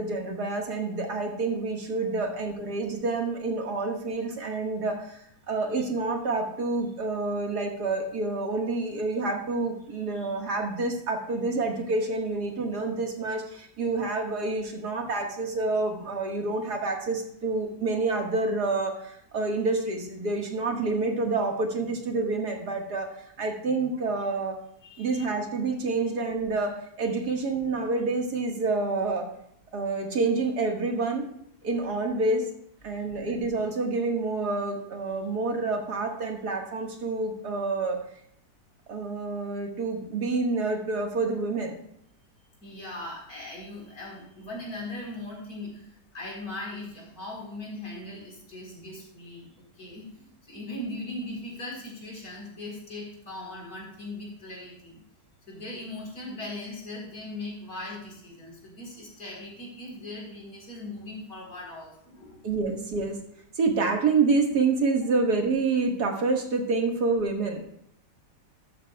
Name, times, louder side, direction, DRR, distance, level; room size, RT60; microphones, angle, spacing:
voice 1, 0.0-5.2 5.5-23.1 23.4-24.6 25.0-29.3 29.7-31.3 31.6-32.5 32.8-38.0 38.9-41.7 62.4-63.2 63.6-67.6, right 3 dB, 70° right, 2 dB, 2.2 m, -28 dB
voice 2, 24.8-25.2 32.9-33.1 42.6-55.0 55.5-62.4, left 2 dB, 60° left, -2 dB, 4.5 m, -39 dB
13.5 x 12.5 x 2.3 m, 0.71 s
omnidirectional pair, 1.8 m